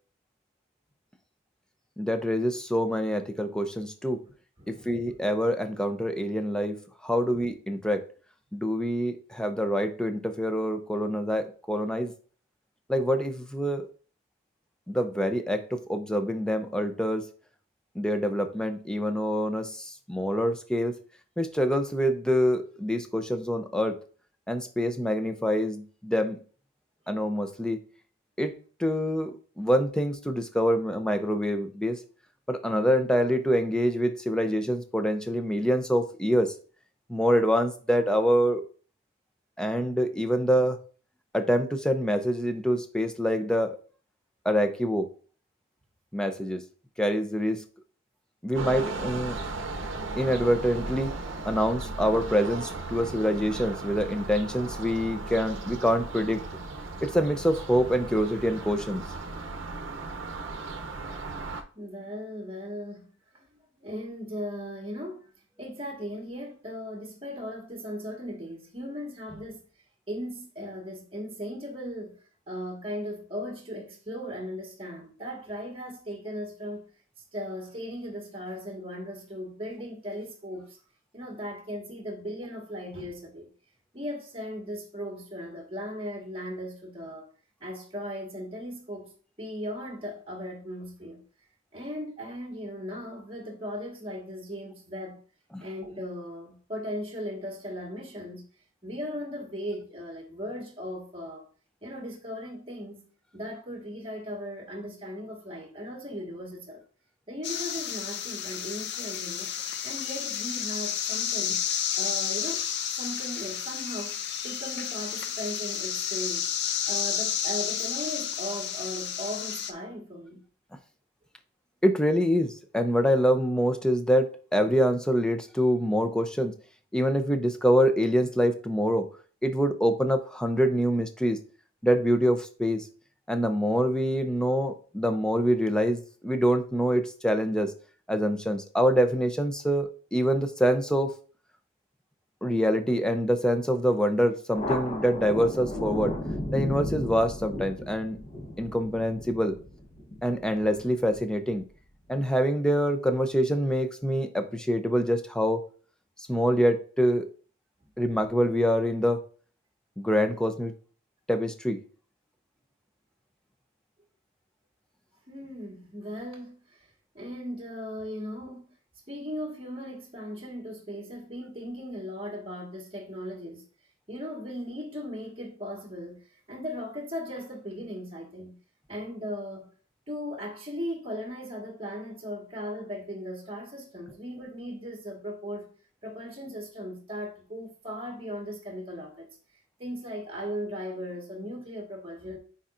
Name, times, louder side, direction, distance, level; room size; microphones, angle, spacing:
voice 1, 2.0-4.2 4.7-6.8 7.0-8.0 8.5-12.1 12.9-13.9 14.9-17.3 17.9-21.0 21.4-24.0 24.5-26.4 27.1-27.8 28.4-28.5 28.8-32.0 32.5-36.5 37.1-38.6 39.6-40.8 41.3-43.8 44.4-45.1 46.1-46.6 47.0-47.6 48.4-49.4 50.2-51.2 51.5-56.4 57.0-59.0 95.5-95.6 121.8-126.5 126.9-129.1 129.4-131.4 131.8-132.9 133.3-137.7 138.1-141.1 142.4-146.2 146.5-148.2 148.6-149.6 150.2-151.6 152.1-155.6 156.3-157.3 158.0-159.2 160.0-160.7 161.3-161.8, equal, 5° left, 0.6 m, -25 dB
voice 2, 4.6-4.9 61.7-63.1 63.3-65.3 65.6-69.6 70.1-72.2 72.5-76.9 77.3-80.8 81.1-83.5 83.9-87.3 87.6-89.1 89.4-91.2 91.7-95.2 95.6-98.4 98.8-101.5 101.8-103.0 103.3-106.8 107.3-109.5 109.8-111.6 112.0-114.2 114.4-116.4 116.9-120.4 165.3-166.9 167.1-168.6 169.1-173.6 174.1-178.6 178.9-179.7 180.1-185.7 186.0-189.3 189.8-192.4, equal, 30° right, 1.7 m, -37 dB
sound 1, 48.5-61.6, right 3 dB, 75° right, 0.8 m, -36 dB
sound 2, 107.4-119.7, left 9 dB, 60° left, 0.6 m, -31 dB
Thunder, 144.5-151.6, left 1 dB, 30° left, 1.1 m, -35 dB
9.7 x 4.1 x 2.5 m
head